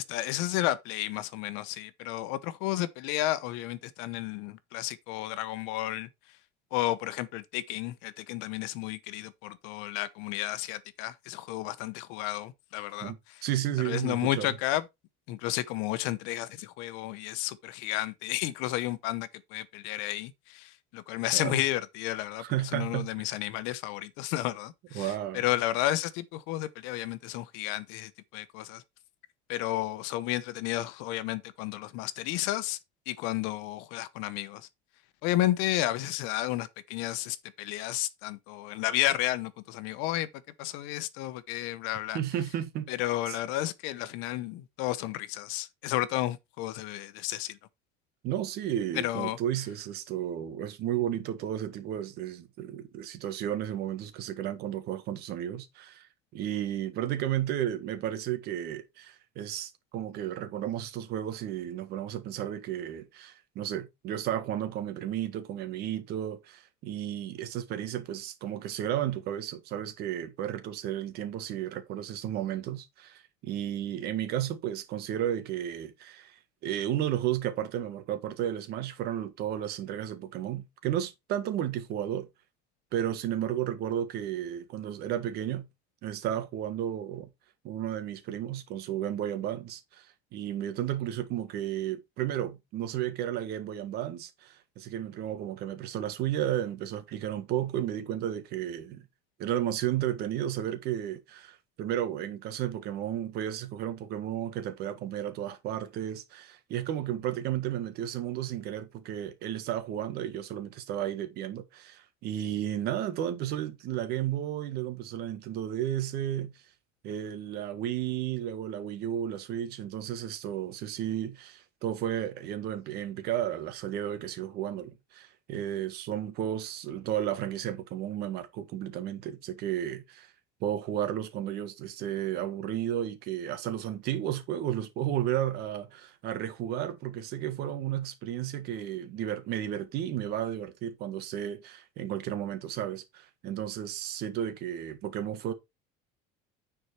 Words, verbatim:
Está, ese es de la Play, más o menos, sí. Pero otros juegos de pelea, obviamente, están en el clásico Dragon Ball. O, por ejemplo, el Tekken. El Tekken también es muy querido por toda la comunidad asiática. Es un juego bastante jugado, la verdad. Sí, sí, sí, Tal vez lo he no mucho escuchado. acá. Incluso hay como ocho entregas de ese juego y es súper gigante. Incluso hay un panda que puede pelear ahí. Lo cual me hace muy Wow. divertido, la verdad, porque es uno de mis animales favoritos, la verdad. Wow. Pero la verdad, ese tipo de juegos de pelea obviamente son gigantes, ese tipo de cosas. Pero son muy entretenidos, obviamente, cuando los masterizas y cuando juegas con amigos. Obviamente, a veces se dan unas pequeñas este, peleas, tanto en la vida real, ¿no? Con tus amigos, oye, ¿para qué pasó esto? ¿Para qué? Bla, bla. Pero la verdad es que al final todos son risas, y sobre todo en juegos de, de este estilo. No, sí, como Pero tú dices, esto es muy bonito todo ese tipo de, de- de- de situaciones y momentos que se crean cuando juegas con tus amigos. Y prácticamente me parece que es como que recordamos estos juegos y nos ponemos a pensar de que, no sé, yo estaba jugando con mi primito, con mi amiguito, y esta experiencia pues como que se graba en tu cabeza, sabes que puedes retroceder el tiempo si recuerdas estos momentos. Y en mi caso pues considero de que eh, uno de los juegos que aparte me marcó, aparte del Smash, fueron todas las entregas de Pokémon, que no es tanto multijugador, pero sin embargo recuerdo que cuando era pequeño estaba jugando uno de mis primos con su Game Boy Advance y me dio tanta curiosidad como que, primero, no sabía qué era la Game Boy Advance, así que mi primo como que me prestó la suya, me empezó a explicar un poco y me di cuenta de que era demasiado entretenido saber que, primero, en caso de Pokémon, podías escoger un Pokémon que te podía acompañar a todas partes y es como que prácticamente me metió a ese mundo sin querer porque él estaba jugando y yo solamente estaba ahí de- viendo. Y nada, todo empezó la Game Boy, luego empezó la Nintendo D S, eh, la Wii, luego la Wii U, la Switch. Entonces esto, sí, sí, todo fue yendo en, en picada a la salida de hoy que sigo jugándolo. Eh, son juegos, toda la franquicia de Pokémon me marcó completamente. Sé que puedo jugarlos cuando yo esté aburrido y que hasta los antiguos juegos los puedo volver a, a- a rejugar porque sé que fueron una experiencia que diver- me divertí y me va a divertir cuando esté en cualquier momento, ¿sabes? Entonces siento de que Pokémon fue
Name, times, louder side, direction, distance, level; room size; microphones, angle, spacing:
voice 1, 0.0-6.1 6.7-13.1 13.8-14.8 15.3-22.4 22.7-28.8 29.5-32.8 33.1-34.7 35.2-40.3 40.6-42.2 42.9-47.6 48.9-49.4, left 15 dB, 75° left, 1.0 m, -32 dB
voice 2, 13.4-14.6 21.3-21.6 22.4-23.3 24.9-25.5 42.1-42.9 43.3-43.4 48.2-56.1 56.3-82.3 82.9-85.7 86.0-87.3 87.6-90.1 90.3-99.0 99.4-116.5 117.0-130.3 130.6-145.5, right 11 dB, 55° right, 1.7 m, -33 dB
9.8 x 4.8 x 4.3 m
cardioid pair, 160°, 20 cm